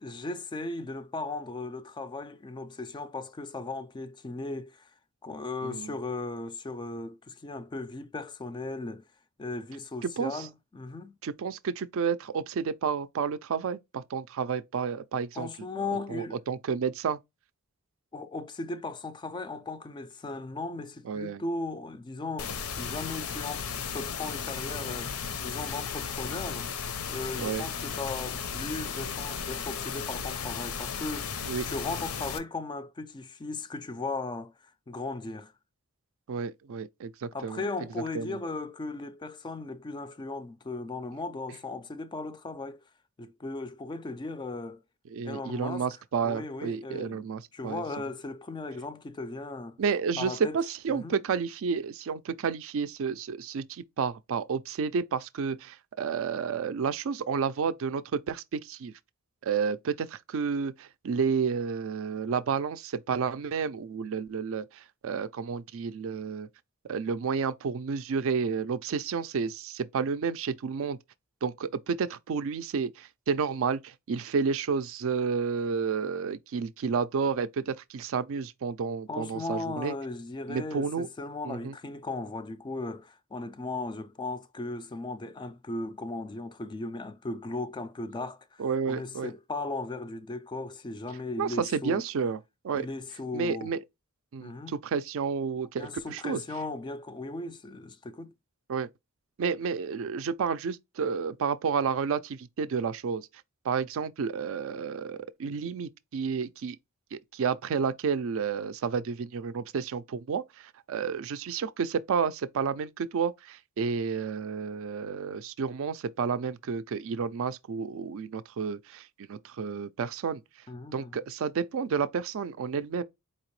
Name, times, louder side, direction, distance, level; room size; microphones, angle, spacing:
voice 1, 0.0-4.9 5.2-9.0 9.4-11.1 15.4-16.4 18.1-25.1 25.4-26.7 27.1-35.5 37.3-42.8 43.2-44.8 45.2-47.3 47.5-49.8 50.2-50.6 50.9-51.2 79.1-92.0 92.7-93.8 94.4-94.7 95.8-98.3 120.7-121.1, left 3 dB, 20° left, 0.3 m, -37 dB
voice 2, 5.6-5.9 10.0-10.4 11.2-15.5 16.1-17.2 21.1-21.4 27.4-27.7 31.5-31.6 36.3-37.7 38.1-38.4 45.1-47.8 49.8-58.9 59.4-66.5 66.9-71.0 71.4-79.9 80.5-81.1 81.4-81.7 88.6-89.3 91.4-92.4 92.6-92.9 93.3-93.8 94.3-94.5 94.8-96.4 98.7-98.9 99.4-103.3 103.6-106.8 107.1-120.4 120.9-123.0, right 6 dB, 65° right, 0.4 m, -31 dB
sound 1, 22.4-32.4, left 6 dB, 90° left, 0.6 m, -35 dB
4.3 x 2.8 x 3.1 m
head